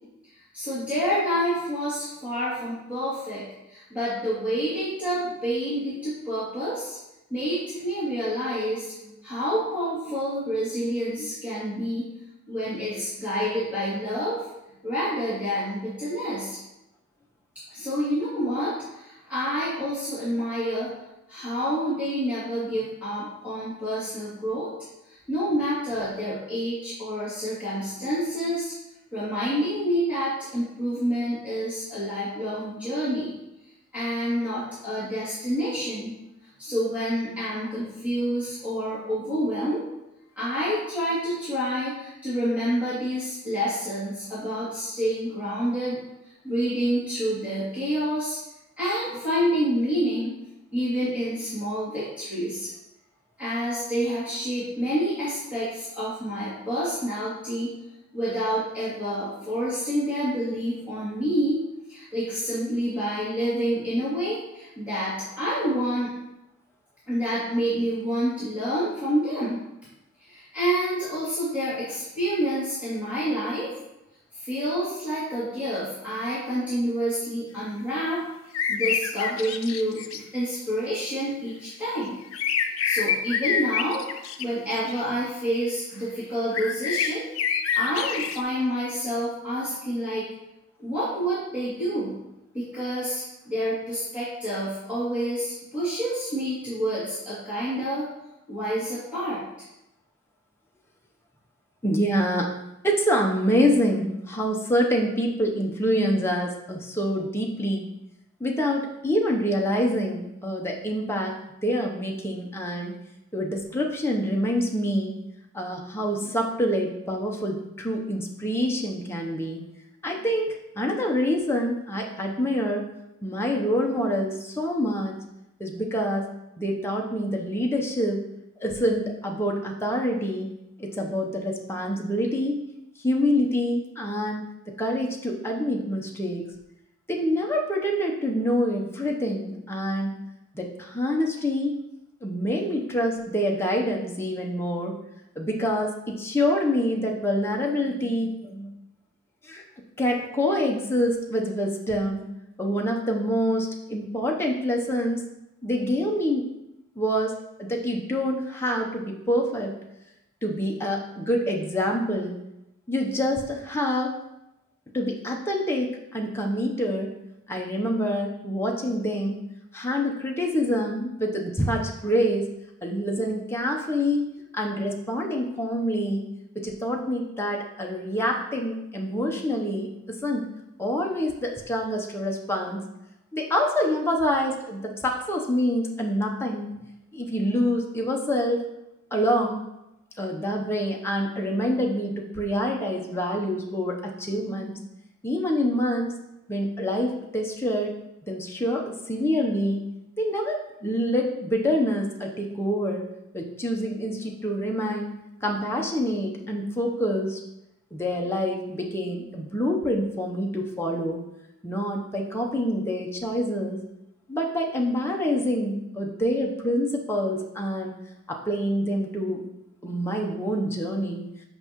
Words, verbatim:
So their life was far from perfect, but the way they turned pain into purpose made me realize how powerful resilience can be when it's guided by love rather than bitterness. So, you know what? I also admire how they never give up on personal growth, no matter their age or circumstances, reminding me that improvement is a lifelong journey and not a destination. So, when I'm confused or overwhelmed, I try to try to remember these lessons about staying grounded, breathing through the chaos, and finding meaning even in small victories, as they have shaped many aspects of my personality without ever forcing their belief on me, like simply by living in a way that I want that made me want to learn from them. And also their experience in my life feels like a gift I continuously unwrap, discovering new inspiration each time. So even now, whenever I face difficult decision, I find myself asking like, what would they do? Because their perspective always pushes me towards a kinder, wiser path. Yeah, it's amazing how certain people influence us uh, so deeply without even realizing uh, the impact they are making. And your description reminds me uh, how subtle and powerful true inspiration can be. I think another reason I admire my role models so much is because they taught me that leadership isn't about authority, it's about the responsibility, humility, and the courage to admit mistakes. They never pretended to know everything, and that honesty made me trust their guidance even more because it showed me that vulnerability can coexist with wisdom. One of the most important lessons they gave me was that you don't have to be perfect to be a good example. You just have to be authentic and committed. I remember watching them handle criticism with such grace, uh, listening carefully and responding calmly, which taught me that uh, reacting emotionally isn't always the strongest response. They also emphasized that success means uh, nothing if you lose yourself along uh, that way, and reminded me to prioritize values over achievements. Even in months when life tested them sure severely, they never let bitterness uh, take over, but choosing instead to remain compassionate and focused. Their life became a blueprint for me to follow, not by copying their choices, but by embracing uh, their principles and applying them to my own journey.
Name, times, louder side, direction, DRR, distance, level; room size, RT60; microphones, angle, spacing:
voice 1, 0.5-7.0 7.3-12.1 12.5-14.4 14.8-16.6 17.7-20.9 21.3-24.7 25.0-28.7 29.1-33.3 33.9-36.2 36.6-39.8 40.4-46.0 46.4-48.4 48.8-50.4 50.7-52.7 53.4-57.7 58.1-61.6 61.9-66.1 67.1-69.6 70.2-73.7 74.3-78.2 78.7-82.2 82.8-87.3 87.7-90.3 90.8-92.2 92.5-98.1 98.5-99.4, equal, 5° right, -13 dB, 2.6 m, -28 dB
sound 1, 78.5-80.2 82.3-84.5 84.9-85.0 86.5-88.4, left 7 dB, 85° left, 0.5 m, -26 dB
voice 2, 101.8-102.5 102.8-107.9 108.4-112.9 113.3-115.2 115.5-119.7 120.0-122.9 123.2-125.1 125.6-126.3 126.6-128.2 128.6-130.5 130.8-132.6 133.0-136.5 137.1-140.1 140.5-141.8 142.2-145.0 145.4-148.7 149.4-149.6 150.0-152.3 152.6-155.2 155.6-156.5 157.0-157.3 157.6-159.7 160.4-162.3 162.9-164.2 164.9-167.1 167.5-169.4 169.7-172.5 172.8-176.3 176.5-180.5 180.8-182.8 183.3-186.8 187.1-188.6 189.1-189.6 190.2-194.8 195.2-196.1 196.5-198.0 198.3-199.9 200.2-203.0 203.3-205.2 205.4-207.4 207.9-211.2 211.6-213.8 214.3-217.9 218.3-219.4 219.8-221.3, equal, 10° left, -1 dB, 0.8 m, -26 dB
7.7 x 5.5 x 3.1 m, 0.89 s
head